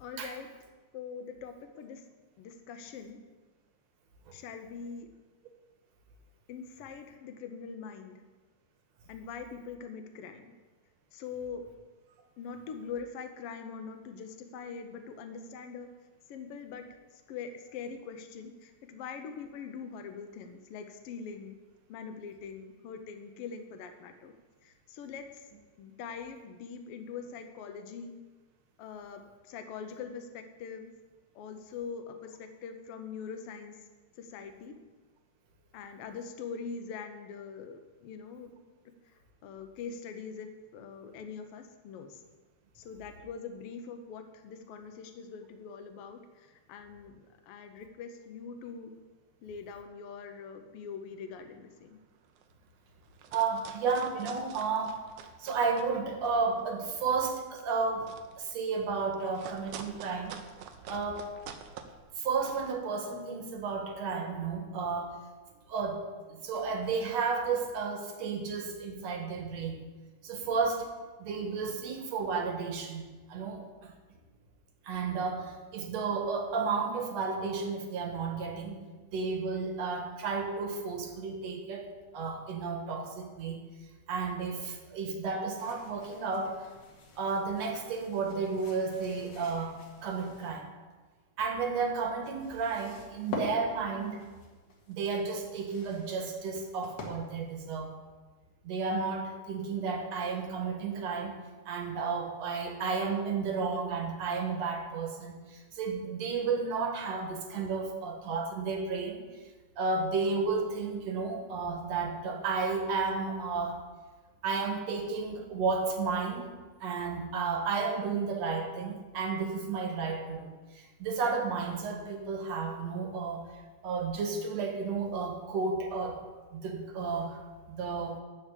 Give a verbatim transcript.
Alright, so the topic for this discussion shall be inside the criminal mind and why people commit crime. So, not to glorify crime or not to justify it, but to understand a simple but square, scary question that why do people do horrible things like stealing, manipulating, hurting, killing for that matter. So let's dive deep into a psychology, uh, psychological perspective, also a perspective from neuroscience society and other stories and uh, you know uh, case studies if uh, any of us knows. So that was a brief of what this conversation is going to be all about, and I'd request you to lay down your uh, P O V regarding the same. Uh, yeah, you know, uh, so I would uh, first uh, say about uh, committing crime. Uh, First, when the person thinks about crime, you know, uh, uh, so uh, they have this uh, stages inside their brain. So first, they will seek for validation, you know, and uh, if the uh, amount of validation if they are not getting, they will uh, try to forcefully take it uh, in a toxic way, and if if that is not working out, uh, the next thing what they do is they uh, commit crime. And when they're committing crime in their mind, they are just taking a justice of what they deserve. They are not thinking that I am committing crime and uh, I, I am in the wrong and I am a bad person. So they will not have this kind of uh, thoughts in their brain. Uh, they will think, you know, uh, that I am uh, I am taking what's mine, and uh, I am doing the right thing and this is my right to do. These are the mindset people have, you know, uh, uh, just to like, you know, uh, quote uh, the, uh, the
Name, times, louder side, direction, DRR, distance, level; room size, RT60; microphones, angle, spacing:
voice 1, 0.0-0.5 0.9-2.0 2.4-3.2 4.3-5.1 6.5-8.2 9.1-10.5 11.1-11.6 12.4-15.9 16.3-16.8 17.3-21.5 21.9-24.3 24.6-25.2 25.8-28.1 28.8-29.2 29.5-30.9 31.3-33.8 34.2-34.7 35.7-38.5 39.4-40.5 40.7-42.2 42.8-46.2 46.7-48.9 49.4-52.0, left 6 dB, 85° left, 6 dB, 1.3 m, -43 dB
sound 1, 51.2-51.5 52.0-52.1 52.2-52.7 53.0-55.9 56.2-62.7, right 7 dB, 75° right, 2.2 m, -48 dB
voice 2, 53.3-55.0 55.4-60.4 60.9-61.3 62.2-65.2 65.7-69.8 70.2-70.9 71.2-73.9 74.8-78.8 79.1-83.6 84.1-86.6 87.2-90.7 91.4-94.2 94.9-97.9 98.6-101.4 101.7-109.2 109.8-113.8 114.4-116.5 116.8-120.5 120.7-123.4 123.8-126.2 126.5-127.4 127.7-128.2, right 4 dB, 60° right, 3 dB, 2.5 m, -32 dB
sound 2, 85.6-90.5 91.5-97.5, left 2 dB, 50° left, 2.5 m, -46 dB
13.0 x 4.8 x 8.3 m, 1.3 s
omnidirectional pair, 3.6 m